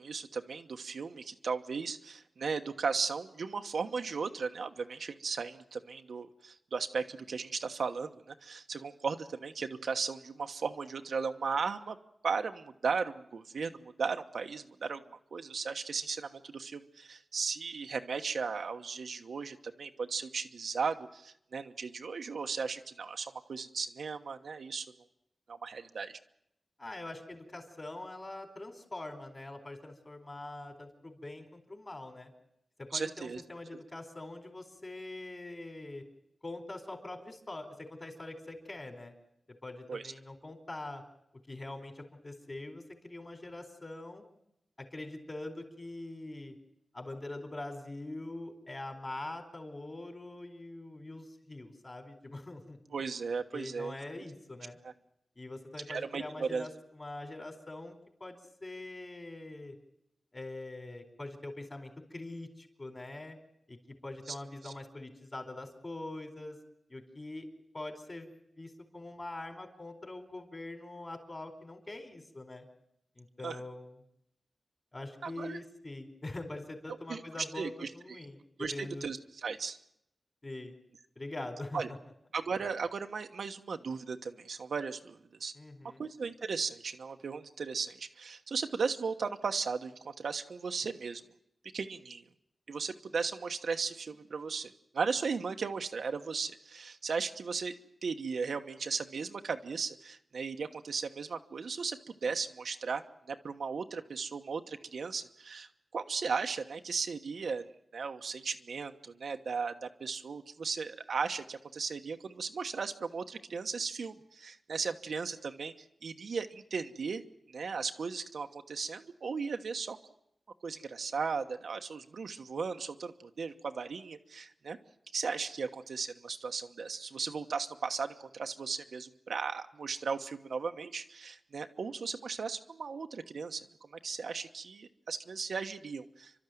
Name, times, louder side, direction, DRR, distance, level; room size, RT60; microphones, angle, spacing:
voice 1, 0.0-12.0 12.2-15.0 15.3-24.9 25.5-26.2 32.9-33.4 39.9-40.0 52.9-54.0 54.8-54.9 55.9-56.7 64.6-64.7 73.4-73.6 75.2-75.6 77.1-77.2 77.6-77.9 78.6-79.8 81.7-81.9 82.3-85.5 86.0-91.2 91.7-92.2 92.7-97.7 98.0-115.7 116.0-117.2 117.5-120.0 120.6-124.8 125.1-136.4, right 5 dB, 80° right, 6 dB, 1.2 m, -36 dB
voice 2, 26.8-32.3 32.8-36.0 36.4-39.1 39.6-41.0 41.5-44.2 44.8-46.5 46.9-52.8 53.5-54.8 55.4-59.7 60.3-63.4 63.7-63.8 64.0-66.6 66.9-67.5 67.7-68.3 68.6-72.6 73.2-73.9 74.9-78.4 78.7-79.1 80.4-80.7 81.2-81.8 85.5-86.0, left 2 dB, 30° left, 6 dB, 4.3 m, -43 dB
29.5 x 12.5 x 9.3 m, 0.78 s
wide cardioid pair, 85°, 0 cm